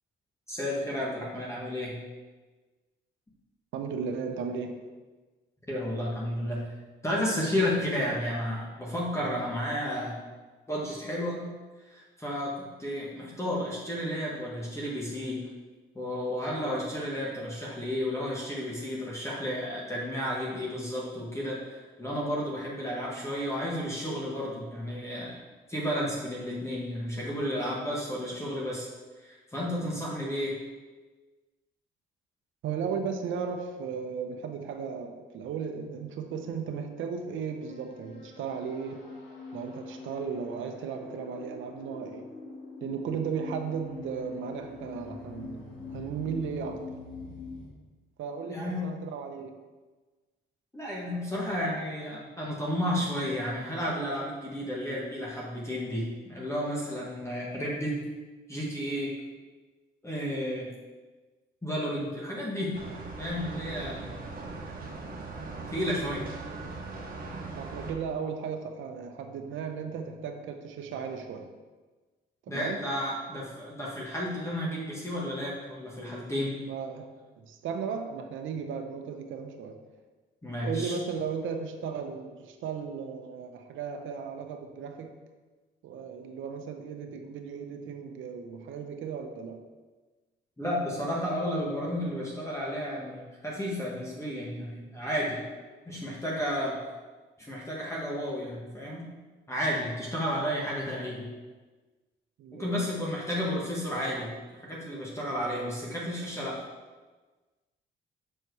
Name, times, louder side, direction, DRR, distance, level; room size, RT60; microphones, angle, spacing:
voice 1, 0.5-2.0 5.7-6.7 7.0-10.2 10.7-11.5 11.9-15.5 15.9-25.3 25.7-28.9 29.2-30.6 48.5-49.0 50.7-58.0 58.5-59.2 60.0-60.7 61.6-62.9 63.2-64.0 65.7-66.2 72.5-76.5 80.4-80.9 90.6-95.4 95.9-96.8 97.4-99.1 99.5-101.3 102.5-104.3 104.7-106.6, equal, 15° left, -5 dB, 1.5 m, -32 dB
voice 2, 3.7-4.8 32.6-39.1 39.5-42.3 42.8-45.6 45.9-46.8 48.2-49.6 65.6-65.8 67.6-71.5 72.5-72.8 76.6-77.1 77.4-79.8 80.6-85.1 85.8-89.7 102.4-102.8, right 6 dB, 75° right, 5 dB, 0.8 m, -35 dB
sound 1, 37.4-47.7, left 3 dB, 85° left, 1.9 m, -44 dB
sound 2, 62.7-67.9, right 3 dB, 45° right, 1.4 m, -40 dB
6.6 x 4.5 x 4.7 m, 1.3 s
cardioid pair, 90°, 20 cm